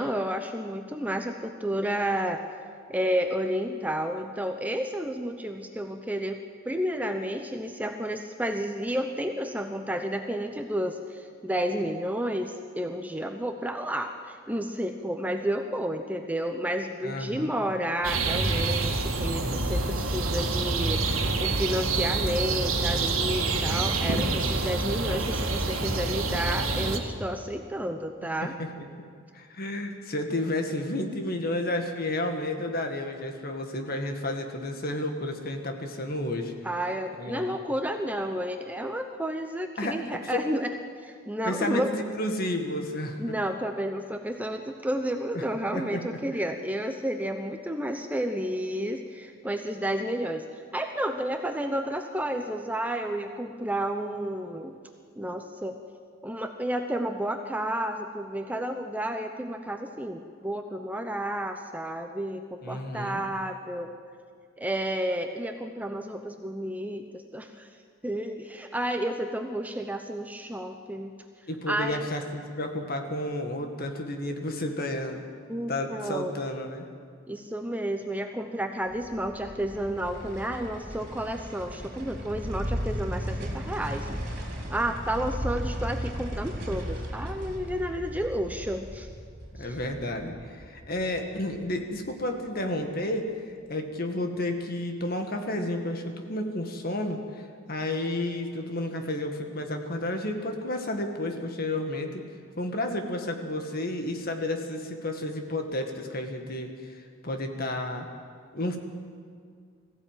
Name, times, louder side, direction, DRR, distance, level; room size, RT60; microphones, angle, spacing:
voice 1, 0.0-2.4 2.9-28.5 36.6-40.7 41.0-41.9 43.2-54.7 55.2-55.8 56.2-62.4 62.7-63.9 64.6-67.7 68.0-71.1 71.7-72.0 75.5-76.4 77.3-84.1 84.3-89.1 89.6-89.8, equal, 5° right, 5 dB, 0.8 m, -31 dB
voice 2, 17.0-17.5 28.4-28.7 29.3-36.5 37.2-37.6 39.8-40.4 41.5-43.4 45.3-45.5 45.7-46.0 46.3-46.4 62.6-63.2 71.5-75.2 75.7-76.9 89.5-93.3 93.7-102.2 102.6-108.1 108.5-108.8, left 1 dB, 45° left, 4 dB, 2.0 m, -31 dB
sound 1, 18.0-27.0, right 3 dB, 75° right, 2.1 m, -27 dB
sound 2, 78.9-92.1 92.4-92.5, equal, 45° right, 4.1 m, -36 dB
20.5 x 15.5 x 9.2 m, 2.1 s
head